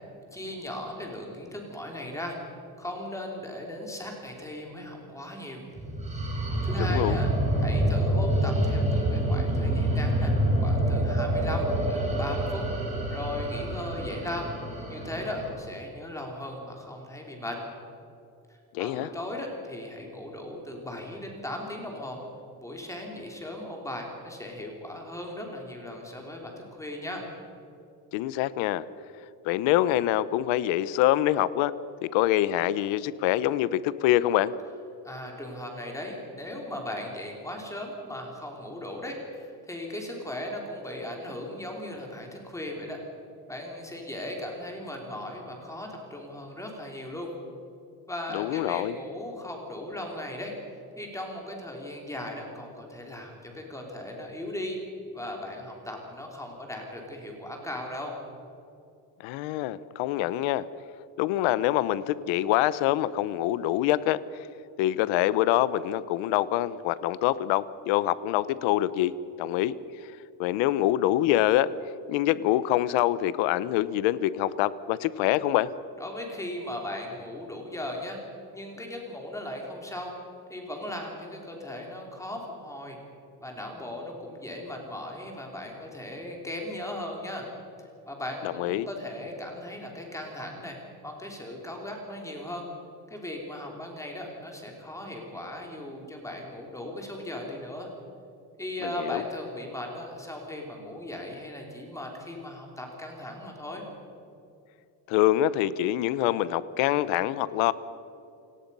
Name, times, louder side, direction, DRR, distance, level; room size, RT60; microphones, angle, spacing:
voice 1, 0.3-2.4 2.8-5.6 6.6-7.3 7.6-10.3 10.6-12.6 13.1-14.5 14.9-17.6 18.8-22.2 22.6-27.3 35.0-43.0 43.5-47.3 48.1-50.6 51.0-54.8 55.1-58.1 76.0-78.2 78.5-80.1 80.5-83.0 83.4-87.5 88.0-90.8 91.0-92.6 93.1-97.9 98.6-103.8, left 1 dB, 5° left, 0 dB, 3.1 m, -37 dB
sound 1, 5.8-15.5, right 1 dB, 15° right, 4.9 m, -27 dB
voice 2, 6.8-7.2 18.7-19.1 28.1-28.8 29.4-31.7 32.0-34.5 48.3-48.9 59.2-60.7 61.2-64.2 64.8-69.7 70.4-71.7 72.1-75.7 88.4-88.9 98.8-99.2 105.1-107.7, left 14 dB, 90° left, 17 dB, 1.0 m, -25 dB
29.0 x 18.0 x 5.5 m, 2.8 s
cardioid pair, 175°, 45 cm